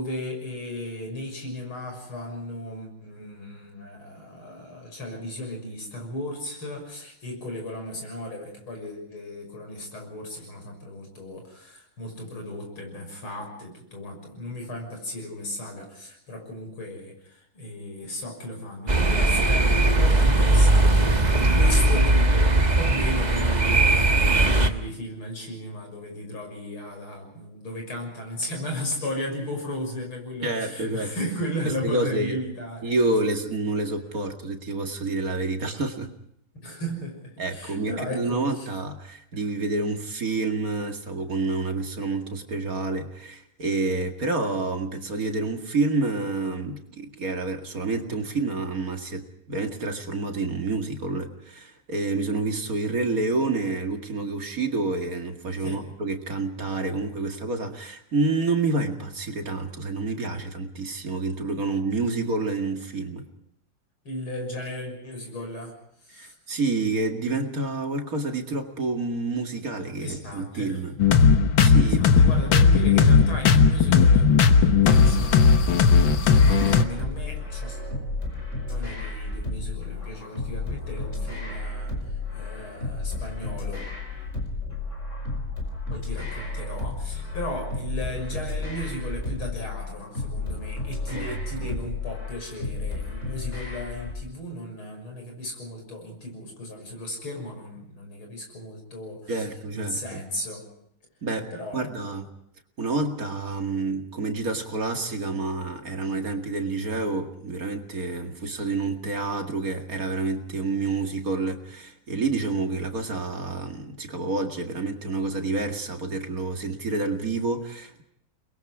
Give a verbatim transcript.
dove eh, nei cinema fanno mh, c'è la visione di Star Wars e con le colonne sonore, perché poi le, le colonne di Star Wars sono sempre molto, molto prodotte, ben fatte e tutto quanto. Non mi fa impazzire come saga, però comunque eh, so che lo fanno. Questo i film al cinema dove ti trovi a, dove cantano insieme alla storia tipo Frozen, quello, certo, certo. Quello è la cosa evitare. Io le, non le sopporto, se ti posso dire la verità. Ecco, mi è capitato una volta di vedere un film, stavo con una persona molto speciale, e, però pensavo di vedere un film che, che era solamente un film, ma si è veramente trasformato in un musical. E mi sono visto Il Re Leone, l'ultimo che è uscito, e non facevano altro che cantare. Comunque questa cosa non mi fa impazzire tanto, sai, non mi piace tantissimo che introducano un musical in un film. Il genere musical Sì, che diventa qualcosa di troppo musicale che un pesante. film. Sì, Guarda, devo dire che in realtà il musical a me, cioè, non è il musical, mi piace particolarmente un film eh, spagnolo, poi ti racconterò, però il, il genere del musical è più da teatro, secondo me, e ti, ti deve un po' piacere. Il musical in tv non, non ne capisco molto, in tv, scusami, sullo schermo non, non ne capisco molto certo, il certo. senso, Beh, però guarda, una volta mh, come gita scolastica, ma erano ai tempi del liceo, veramente fui stato in un teatro che era veramente un musical, e lì diciamo che la cosa mh, si capovolge, è veramente una cosa diversa poterlo sentire dal vivo,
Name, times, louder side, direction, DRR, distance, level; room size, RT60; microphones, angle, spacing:
voice 1, 0.0-21.2 21.5-32.9 36.6-38.7 55.6-55.8 61.6-61.7 64.1-66.4 70.0-70.8 71.8-77.8 78.7-83.8 85.9-99.5 99.7-100.7 101.5-102.1, left 1 dB, 85° left, 2 dB, 7.2 m, -35 dB
sound 1, 18.9-24.7, right 2 dB, 25° right, 1.3 m, -19 dB
voice 2, 30.4-31.1 31.8-32.4 32.8-36.1 37.4-63.3 66.2-71.0 71.6-72.0 91.1-91.4 99.3-100.2 101.2-102.2 102.8-118.0, right 3 dB, 45° right, 4 dB, 2.5 m, -28 dB
sound 2, 71.0-76.8, left 5 dB, 70° left, 2.0 m, -17 dB
sound 3, 74.5-94.1, left 2 dB, 35° left, 5.3 m, -32 dB
30.0 x 21.5 x 4.8 m, 0.71 s
omnidirectional pair, 2.3 m